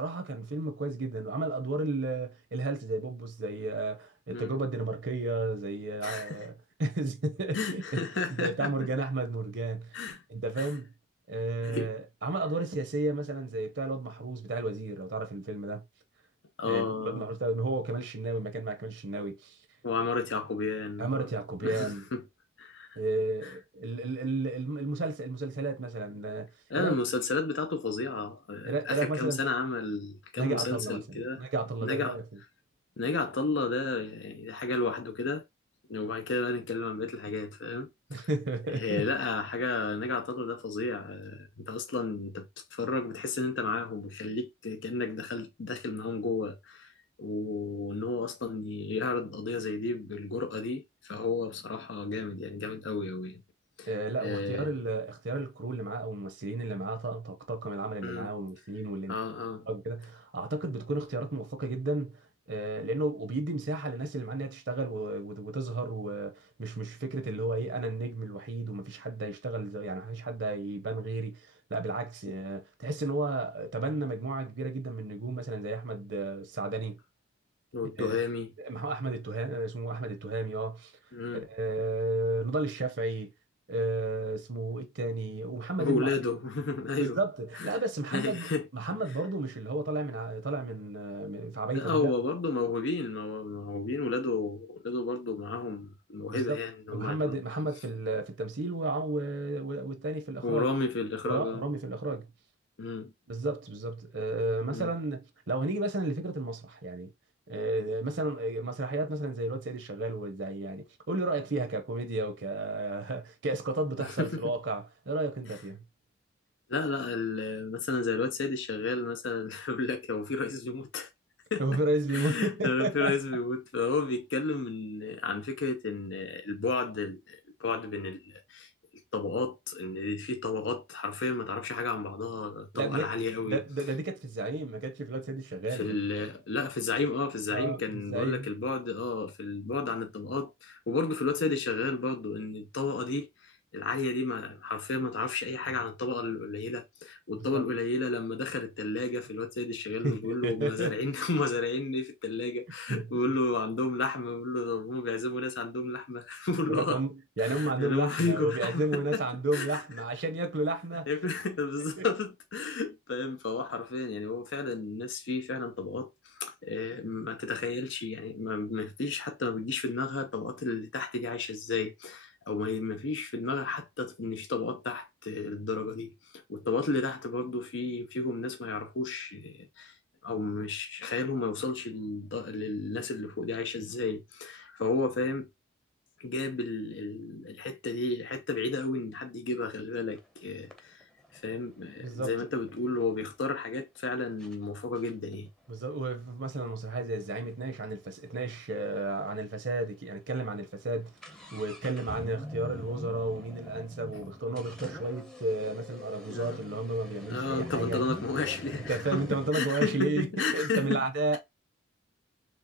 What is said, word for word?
بصراحة كان فيلم كويس جدا، وعمل ادوار ال- الهلس زي بوبوس، زي آه، التجربة امم. الدنماركية، زي آه، زي بتاع مرجان احمد مرجان. انت فاهم؟ آه، عمل ادوار السياسية مثلا زي بتاع الواد محروس بتاع الوزير، لو تعرف الفيلم ده. آه، الواد اه، محروس ده هو كمال الشناوي، ما كان مع كمال الشناوي. وعمارة يعقوبيان عمارة و... يعقوبيان. آه، ال- ال- ال- المسلسل المسلسلات مثلا، آه، ايه لا، رايك المسلسلات بتاعته فظيعة. إيه آخر رايك كام مثلا سنة في عمل كام ناجي عطا الله مسلسل مثلا، كده. ناجي عطا الله ده ايه نجع رايك فيه؟ ناجي عطا الله ده يعني ده حاجة لوحده كده. وبعد كده بقى نتكلم عن بقية الحاجات، فاهم؟ هي لا حاجة. ناجي عطا الله ده فظيع. آه، انت اصلا انت بتتفرج بتحس ان انت معاهم، بيخليك كأنك دخلت داخل معاهم جوه. وان هو اصلا يعرض قضية زي دي بالجرأة دي، فهو بصراحة جامد يعني، جامد قوي قوي. آه، لا، واختيار اه. ال- اختيار الكرو اللي معاه او الممثلين اللي معاه، طاقم طاقم طاقم العمل اللي معاه مم. والممثلين اه. آه. والانتاج كده، اعتقد بتكون اختيارات موفقه جدا. آه، لانه وبيدي مساحه للناس اللي معاه انها تشتغل و- و- وتظهر، ومش مش فكره اللي هو ايه، انا النجم الوحيد ومفيش حد هيشتغل زي- يعني مفيش حد هيبان غيري. لا بالعكس، آه، تحس ان هو تبنى مجموعه كبيره جدا من النجوم، مثلا زي احمد آه، السعدني. آه، والتهامي. احمد التهامي، اسمه احمد التهامي، اه. مم. آه، نضال الشافعي. آه، اسمه إيه التاني، ومحمد المعز. وولاده. ايوه. بالظبط. لا بس محمد محمد برضو مش اللي هو طالع من ع- طالع من آه، من- في عباية لا، ابوه، لا. هو برضه موهوبين مو- موهوبين. ولاده ولاده برضه معاهم موهبة بالظبط. يعني، ان هم محمد يبقوا. محمد في ال- في التمثيل، وع- و- و- والتاني في الاخراج. ورامي في الإخراج. ورا- اه. رامي في الاخراج. مم. بالظبط بالظبط. آه، مم. مثلا لو هنيجي مثلا لفكره المسرح يعني، آه، مثلا مسرحيات مثلا زي الواد سيد الشغال، وازاي يعني، قول لي رايك فيها ككوميديا وك كاسقاطات بتحصل في الواقع، ايه رايك انت فيها؟ لا، لا، ال- مثلا زي الواد سيد الشغال مثلا. يقول لك هو في رئيس بيموت. هو في رئيس بيموت. في رئيس بيموت، فهو بيتكلم من عن فكرة إن البعد البعد بين ال- الطبقات، إن في طبقات حرفيا ما تعرفش حاجة عن بعضها. لا الطبقة دي العالية ده, قوي. ده, ده دي كانت في الزعيم، ما كانتش في الواد سيد في الشغال ده. ال... لا، في الزعيم. اه في الزعيم اه، في كان بقول لك الزعيم. البعد اه في البعد عن الطبقات. وبرضه في الواد سيد الشغال برضه ان الطبقه دي العاليه دي ما حرفيا ما تعرفش اي حاجه عن الطبقه القليله. والطبقه بالظبط. القليله لما دخل الثلاجه في الواد سيد الشغال بيقول له هم زارعين هم زارعين ايه في الثلاجه. بيقول له عندهم لحمه. بيقول له طب هم بيعزموا ناس عندهم لحمه. بيقول بقول له لك اه. هم يعني هم يعني عندهم هم لحمه بيجوا وبيعزموا ناس لحمه. عندهم لحمه عشان ياكلوا لحمه. بالظبط. فاهم. فهو حرفيا يعني هو فعلا الناس فيه فعلا طبقات. آه، ما تتخيلش يعني ما ما فيش حتى ما بتجيش في دماغها الطبقات اللي تحت دي عايشة ازاي. او ما ما فيش في دماغها حتى ان في طبقات تحت الدرجة دي. والطبقات اللي تحت برضو في فيهم ناس ما يعرفوش. آه، او مش خيالهم ما يوصلش للض- للناس اللي فوق دي عايشة ازاي. فهو فاهم. جاب ال- ال- الحتة دي حتة بعيدة قوي إن حد يجيبها، خلي بالك. آه، فاهم. آه، زي ما بالظبط أنت بتقول هو بيختار حاجات فعلا موفقة جدا يعني. بالظبط. ومثلا مسرحيه زي الزعيم اتناقش عن الفس... اتناقش آه، عن الفساد، يعني اتكلم عن الفساد، واتكلم عن اختيار الوزراء ومين الانسب، وبيختار ان هو بيختار شويه آه، مثلا اراجوزات اللي هم ما بيعملوش اه، اي انت حاجه. بنطلونك مقاش ليه؟ انت فاهم؟ انت منطقك هواش ليه؟ انت من الاعداء.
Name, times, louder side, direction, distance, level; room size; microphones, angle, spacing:
voice 1, 0.0-6.5 6.8-7.8 8.4-9.9 10.3-10.9 11.3-15.8 16.6-19.6 21.0-22.0 22.9-26.5 26.7-26.9 28.6-29.4 30.4-32.2 38.1-39.0 53.9-59.2 59.7-62.2 62.5-71.4 71.7-77.0 78.0-78.1 78.6-80.9 81.3-83.3 83.7-86.1 87.0-92.1 96.3-96.6 96.9-100.7 101.2-102.3 103.3-107.1 107.5-115.8 121.6-123.1 132.7-133.1 133.5-136.3 137.5-138.5 147.4-147.6 150.0-150.2 150.4-151.0 152.9-153.0 156.7-161.1 162.0-162.1 192.0-192.3 195.7-201.1 201.5-208.0 208.7-210.3 210.5-211.4, right 2 dB, 70° right, 0.8 m, -32 dB
voice 2, 6.0-6.5 7.5-8.8 9.9-10.2 10.6-10.7 11.6-11.9 16.6-17.3 19.8-21.3 21.6-22.2 22.6-23.0 23.4-23.5 26.7-31.5 31.8-32.2 33.0-35.4 35.9-38.3 38.7-42.4 42.7-46.9 47.2-53.4 53.8-53.9 54.2-54.7 58.0-58.3 59.1-59.7 72.3-72.4 77.7-78.5 81.1-81.4 85.8-87.2 87.6-87.7 88.1-88.7 91.7-97.4 100.4-101.6 102.8-103.1 104.7-104.9 114.0-114.5 116.7-121.1 121.5-121.6 122.1-128.7 129.1-133.6 135.7-157.0 157.4-159.2 159.5-159.8 161.1-166.1 166.4-176.1 176.5-179.9 180.2-185.5 186.2-191.0 191.3-195.5 206.3-206.6 207.3-211.0, left 3 dB, 85° left, 0.8 m, -32 dB
sound 1, 190.1-190.3 190.7-193.4 194.0-194.1 194.4-194.6 195.0-198.6 198.9-199.0 199.2-199.3 199.9-200.1 200.4-209.5, left 1 dB, 5° left, 0.6 m, -45 dB
4.4 x 3.3 x 2.8 m
head